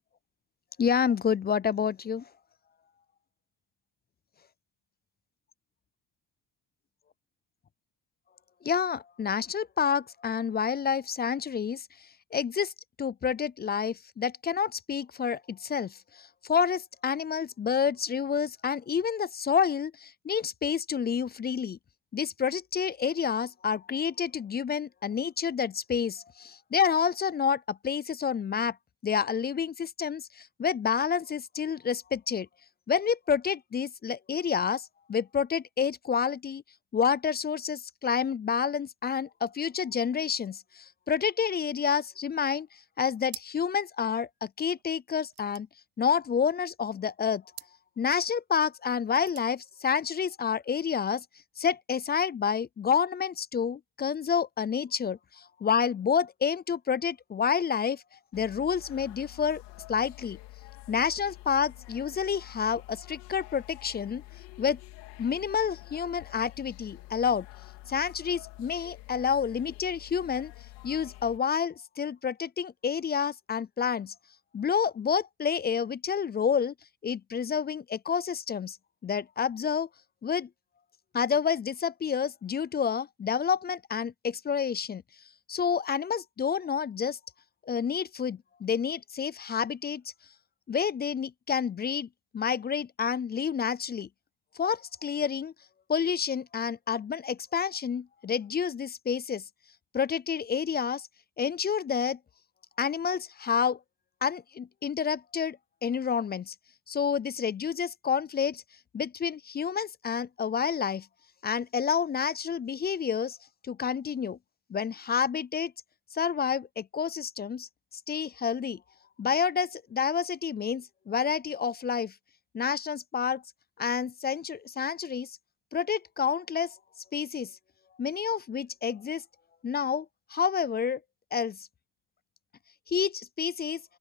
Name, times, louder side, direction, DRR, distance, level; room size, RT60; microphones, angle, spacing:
voice 1, 0.8-2.3 8.6-12.7 13.0-21.8 22.1-28.8 29.0-32.5 32.9-36.6 36.9-45.7 46.0-47.5 48.0-59.6 59.9-60.4 60.9-64.8 65.2-67.5 67.9-74.1 74.5-76.7 77.0-78.8 79.0-79.9 80.2-80.5 81.1-87.2 87.6-90.3 90.7-94.1 94.5-99.5 99.9-101.1 101.4-102.2 102.8-103.8 104.2-106.6 106.9-111.1 111.4-114.4 114.7-115.7 116.1-118.8 119.2-122.2 122.5-123.4 123.8-125.4 125.7-126.8 127.1-127.6 128.0-129.2 129.6-131.0 131.3-131.7 132.9-133.8, left 7 dB, 25° left, 0.5 m, -29 dB
sound 1, 43.2-43.8 44.1-44.2 44.5-46.7 47.5-47.8 49.0-49.5, right 22 dB, 90° right, 0.9 m, -48 dB
sound 2, 58.3-71.4, left 18 dB, 85° left, 2.8 m, -48 dB
open air
cardioid pair, 95°, 40 cm